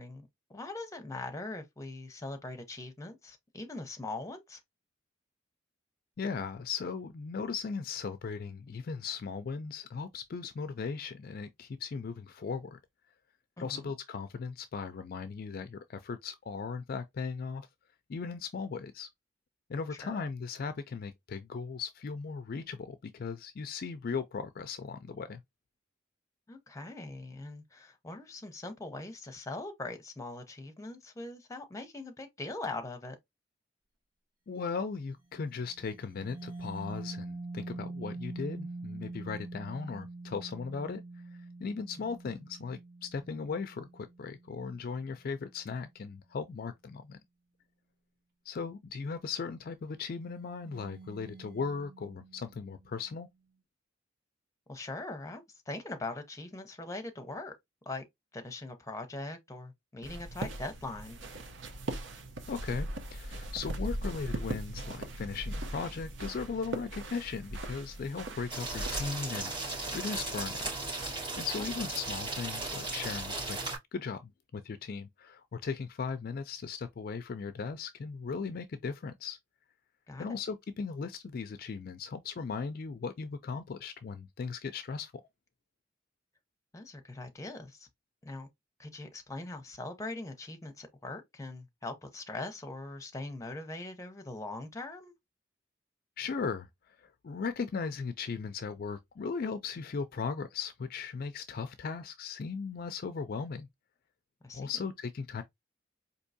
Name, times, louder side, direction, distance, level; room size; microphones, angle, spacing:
voice 1, 0.0-4.6 13.6-13.9 20.0-20.2 26.5-33.2 54.7-57.5 57.9-58.0 58.3-61.2 71.6-71.7 80.1-80.3 86.7-87.9 88.2-88.5 88.8-95.1 104.4-104.7, left 2 dB, 15° left, 0.7 m, -41 dB
voice 2, 6.2-12.8 13.6-17.7 18.1-19.1 19.7-25.4 34.5-41.0 41.6-47.2 48.5-53.3 62.5-70.7 71.4-73.6 73.9-79.4 80.2-85.1 96.2-96.7 97.0-103.7 104.5-105.4, left 5 dB, 50° left, 0.4 m, -37 dB
sound 1, 35.6-44.9 50.4-53.0, right 2 dB, 55° right, 1.8 m, -45 dB
sound 2, 60.0-69.1, right 1 dB, 70° right, 0.8 m, -39 dB
sound 3, 68.5-73.8, right 2 dB, 30° right, 2.8 m, -36 dB
4.5 x 2.8 x 2.6 m
head